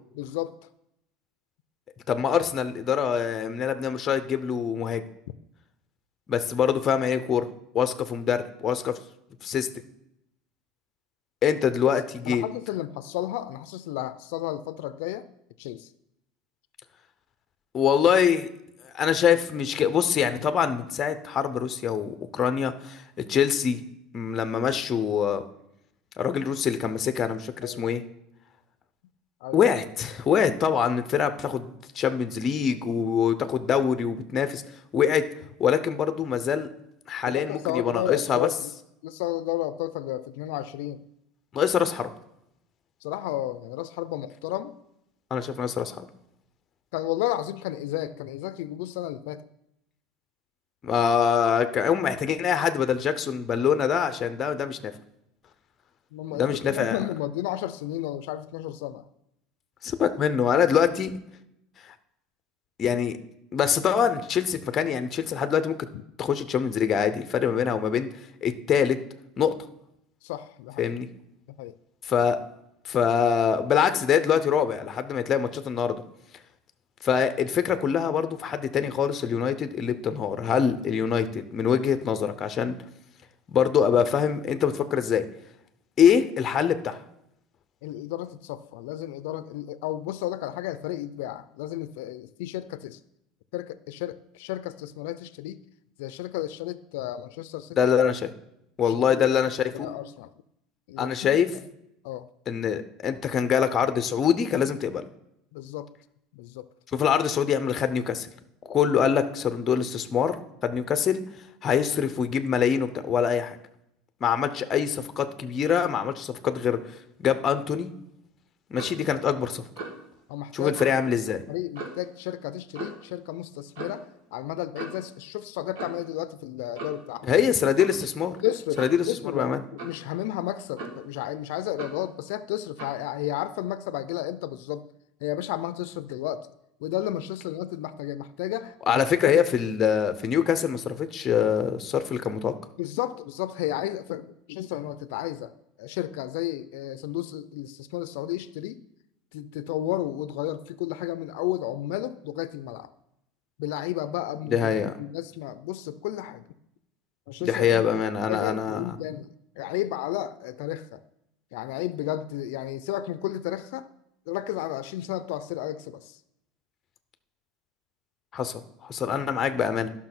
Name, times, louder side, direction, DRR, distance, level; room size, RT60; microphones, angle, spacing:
voice 1, 0.2-0.5 12.3-15.3 15.6-15.9 27.6-28.0 29.4-29.7 37.3-38.7 39.0-41.0 43.0-44.7 46.9-49.4 56.1-59.0 70.2-70.9 71.6-71.7 87.8-93.0 93.5-95.6 96.0-97.9 98.9-99.3 99.7-100.3 100.9-101.4 102.0-102.3 105.5-105.9 106.3-106.7 120.3-120.8 121.5-127.3 128.4-128.8 129.1-134.9 135.2-136.5 136.8-139.4 142.8-145.5 145.8-148.8 149.3-152.9 153.6-154.7 155.0-156.4 157.3-157.8 158.3-159.3 159.6-161.0 161.5-163.9 164.3-166.2, left 14 dB, 75° left, 14 dB, 0.5 m, -32 dB
voice 2, 2.1-5.0 6.3-7.5 7.7-9.0 9.4-9.7 11.4-12.4 17.7-18.5 18.8-23.8 24.1-25.4 26.2-28.0 29.5-31.7 32.0-34.6 34.9-35.2 35.6-36.7 37.1-38.5 41.5-42.1 45.3-46.1 50.8-54.9 56.3-57.0 59.8-61.1 62.8-63.2 63.5-65.8 66.2-68.1 68.4-69.0 69.4-69.5 70.8-71.1 72.0-72.4 72.9-76.0 77.0-82.8 83.5-85.2 86.0-87.0 97.8-98.3 98.8-99.7 101.0-101.5 102.5-105.0 106.9-108.3 108.6-111.2 111.6-113.6 114.2-116.8 117.2-117.9 118.7-119.6 120.5-121.4 127.2-128.3 128.8-129.6 138.9-142.5 154.5-154.9 157.4-159.0 168.3-169.9, left 8 dB, 25° left, 10 dB, 0.6 m, -24 dB
Clock, 118.7-119.0 119.8-120.1 120.7-121.0 121.7-122.1 122.7-123.1 123.7-124.0 124.7-125.1 125.7-126.1 126.7-127.1 127.8-128.0 128.7-129.0 129.8-130.0 130.8-131.1 131.8-132.0 132.8-133.0, right 3 dB, 80° right, 2.0 m, -38 dB
12.0 x 5.9 x 6.0 m, 0.80 s
cardioid pair, 170°, 0 cm